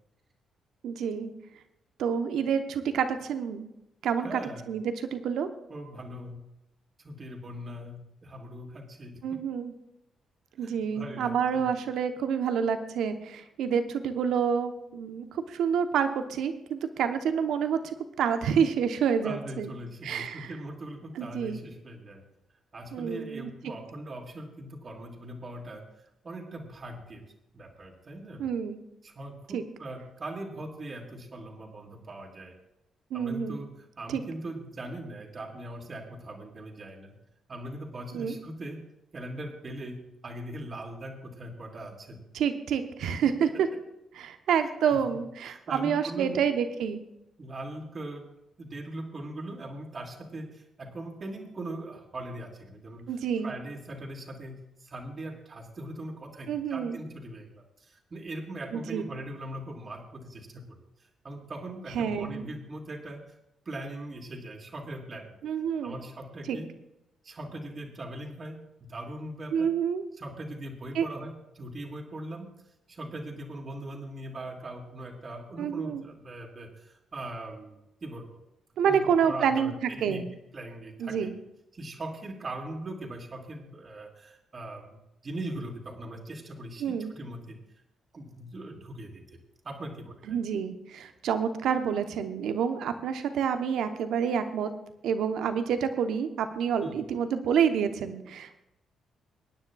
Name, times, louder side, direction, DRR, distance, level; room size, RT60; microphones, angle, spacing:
voice 1, 0.8-1.3 2.0-3.7 4.0-4.4 4.7-5.5 9.2-9.7 10.6-19.7 20.0-20.5 21.2-21.6 22.9-23.5 28.4-28.8 29.5-29.6 33.1-33.6 34.1-34.2 38.1-38.3 42.3-43.7 44.2-47.0 53.1-53.5 56.5-57.0 58.7-59.0 61.9-62.4 65.4-65.9 66.5-66.6 69.5-70.0 70.9-71.0 75.6-76.0 78.8-80.2 81.0-81.3 86.8-87.1 90.3-94.7 95.0-98.6, right 7 dB, 70° right, 9 dB, 0.9 m, -28 dB
voice 2, 4.2-4.7 5.7-6.4 7.0-9.4 10.6-11.7 19.2-22.3 22.7-27.2 27.5-28.5 29.0-32.6 33.1-37.2 37.5-38.8 39.1-42.2 43.1-43.2 44.9-45.0 45.5-46.4 47.4-48.3 48.6-53.2 53.4-60.9 61.2-63.2 63.7-65.4 65.8-66.7 67.2-69.7 70.2-72.5 72.9-78.4 78.8-81.3 81.7-87.6 88.1-89.4 89.6-90.4 96.8-97.0, right 1 dB, 45° right, 2 dB, 2.4 m, -40 dB
24.0 x 9.7 x 2.4 m, 0.87 s
hypercardioid pair, 45°, 0 cm